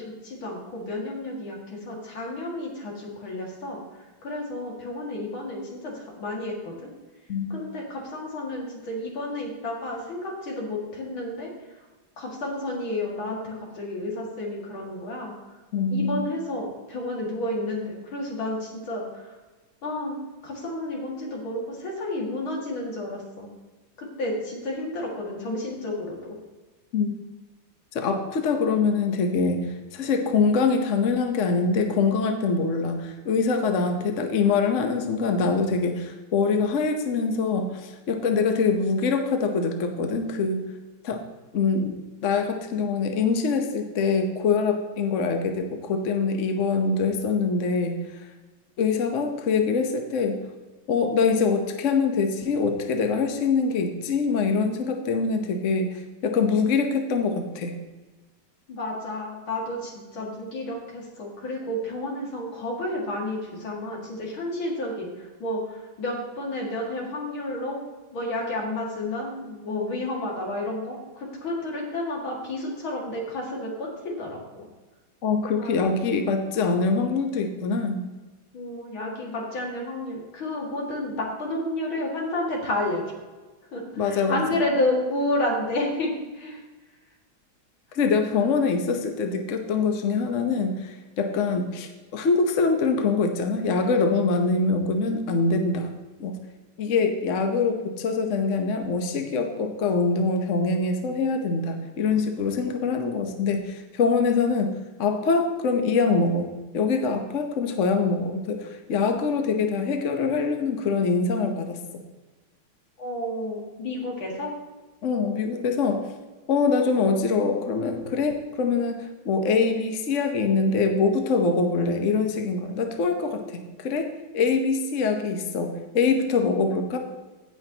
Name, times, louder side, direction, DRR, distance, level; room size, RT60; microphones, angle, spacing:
voice 1, 0.0-6.9 7.5-11.9 12.2-15.3 15.9-19.4 19.8-20.2 20.4-23.5 24.0-26.3 58.7-67.8 68.1-74.7 75.6-75.8 78.5-83.0 83.7-86.6 88.3-88.6 113.0-114.5, left 1 dB, 70° left, -1 dB, 2.8 m, -31 dB
voice 2, 7.3-7.6 15.7-16.2 26.9-27.2 27.9-40.6 41.0-41.2 41.5-41.9 42.2-48.0 48.8-50.4 50.9-57.8 75.2-78.0 84.0-84.4 87.9-95.9 96.2-96.4 96.8-104.7 105.0-111.8 115.0-116.1 116.5-127.0, left 4 dB, 50° left, 5 dB, 0.9 m, -24 dB
17.0 x 5.7 x 2.8 m, 1.2 s
omnidirectional pair, 2.3 m